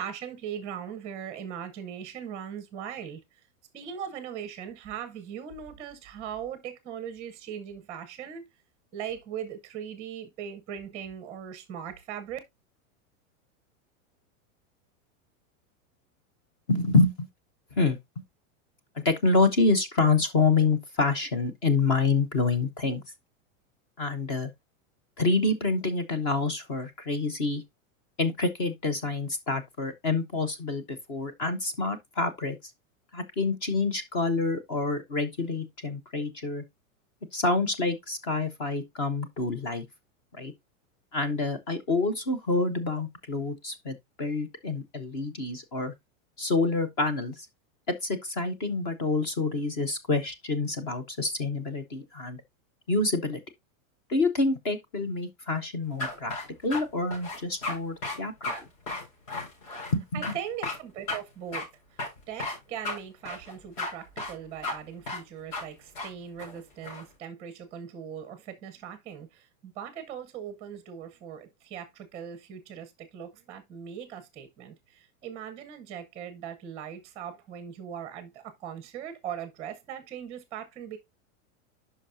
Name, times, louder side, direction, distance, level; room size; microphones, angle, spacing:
voice 1, 0.0-3.2 3.7-8.5 8.9-12.4 59.7-62.0 62.3-81.0, right 8 dB, 15° right, 0.7 m, -39 dB
voice 2, 16.7-17.3 17.8-18.0 19.0-23.0 24.0-24.5 25.2-27.6 28.2-32.6 33.1-36.6 37.3-39.9 40.4-40.5 41.1-45.9 46.4-47.3 47.9-52.4 52.9-53.4 54.1-56.4 56.6-58.5 59.9-60.4, left 3 dB, 20° left, 0.4 m, -27 dB
sound 1, 56.0-56.8 57.1-57.8 58.0-58.2 58.4-58.6 58.9-59.9 60.2-60.3 60.6-60.8 61.1-61.2 61.5-61.6 62.0-62.6 62.8-63.0 63.3-64.3 64.6-64.7 65.1-65.2 65.5-65.6 66.0-66.1 66.4-67.0, left 2 dB, 50° left, 5.0 m, -34 dB
9.9 x 5.5 x 2.6 m
supercardioid pair, 175°, 41 cm